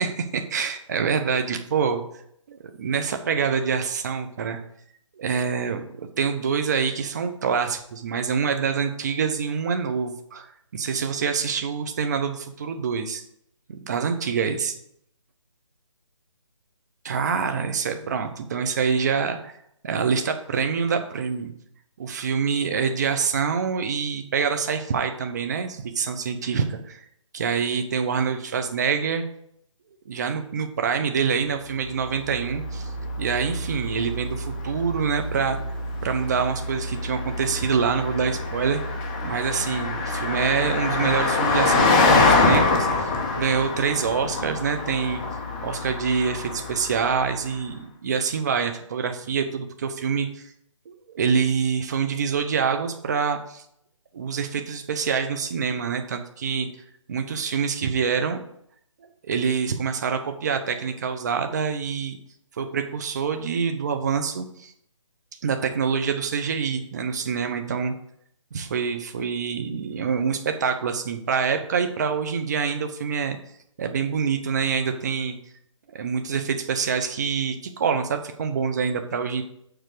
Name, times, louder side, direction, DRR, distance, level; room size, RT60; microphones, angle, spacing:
voice 1, 0.0-2.0 2.5-4.6 5.2-13.2 13.7-14.7 17.0-19.5 19.8-21.5 22.0-27.0 27.3-29.2 30.1-32.9 33.2-35.6 36.0-38.8 39.2-43.1 43.4-45.2 45.6-50.4 50.9-53.6 54.1-56.7 57.1-58.4 59.2-62.2 62.6-64.7 65.4-67.9 68.5-73.4 73.8-75.4 75.9-79.4, right 6 dB, 30° right, 6 dB, 0.7 m, -26 dB
Car passing by, 31.9-47.6, left 3 dB, 15° left, 0.5 m, -25 dB
6.8 x 4.5 x 6.4 m, 0.72 s
figure-of-eight pair, 160°, 17 cm